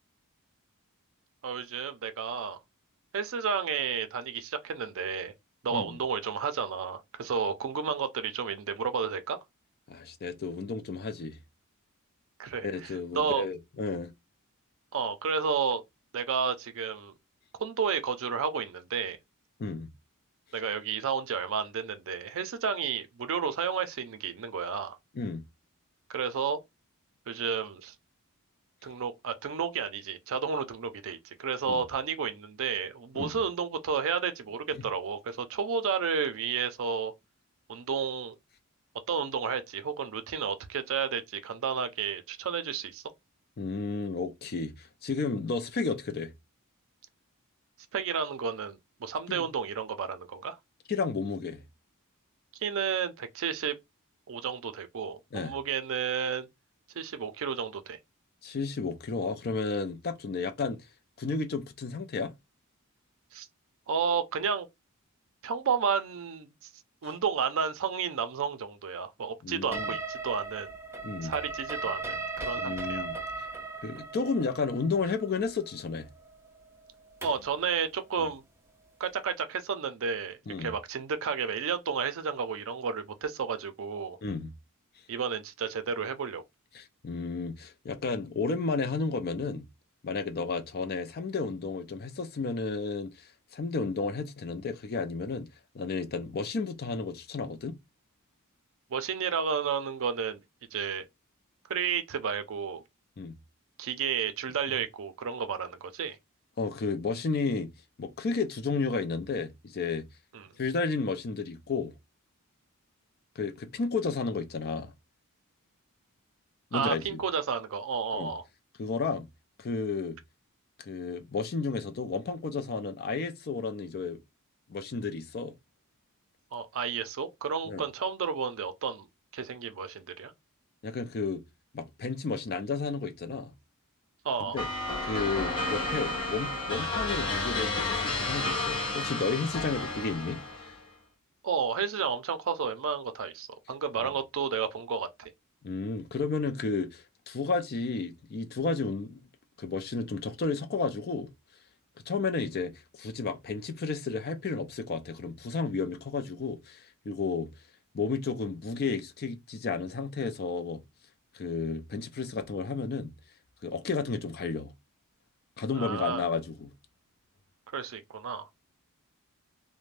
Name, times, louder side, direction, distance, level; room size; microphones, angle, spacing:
voice 1, 1.4-2.6 3.1-5.3 5.6-9.4 12.4-13.5 14.9-15.8 16.1-17.1 17.6-19.2 20.5-25.0 26.1-26.6 27.3-27.9 28.8-37.1 37.7-38.3 39.1-43.0 47.9-50.6 52.6-53.8 54.3-56.5 57.0-58.0 63.3-63.5 63.9-64.7 65.4-66.7 67.0-70.7 71.2-73.1 77.2-78.4 79.0-84.2 85.1-86.4 98.9-100.4 100.7-101.0 101.7-102.8 103.8-106.2 110.3-110.5 116.7-118.4 126.5-129.1 129.3-130.3 134.2-134.6 141.4-145.3 165.7-166.3 167.7-168.5, right 6 dB, 65° right, 0.5 m, -31 dB
voice 2, 9.9-11.4 12.6-14.1 19.6-19.9 25.1-25.4 31.7-31.8 33.1-33.4 34.7-34.8 43.6-46.3 49.3-49.5 50.9-51.6 55.3-55.5 58.4-60.8 61.2-62.3 69.4-69.9 71.0-71.3 72.5-73.1 73.8-76.1 80.5-80.7 84.2-84.5 86.7-89.6 90.0-93.1 93.5-95.5 95.7-97.8 103.2-103.4 106.6-107.7 108.0-110.1 110.6-111.9 113.4-114.9 116.7-117.2 118.1-118.3 118.8-119.3 119.6-120.2 120.8-124.2 124.7-125.5 127.7-127.8 130.8-131.4 131.7-133.5 134.5-134.7 135.0-140.4 145.6-149.2 149.6-151.3 152.1-152.7 153.0-157.5 157.9-160.8 161.3-163.1 163.6-164.7 165.6-166.7, left 4 dB, 45° left, 0.4 m, -32 dB
sound 1, 69.7-77.5, right 3 dB, 10° right, 0.5 m, -37 dB
sound 2, 134.6-140.8, left 2 dB, 25° left, 0.8 m, -31 dB
2.5 x 2.1 x 3.1 m
head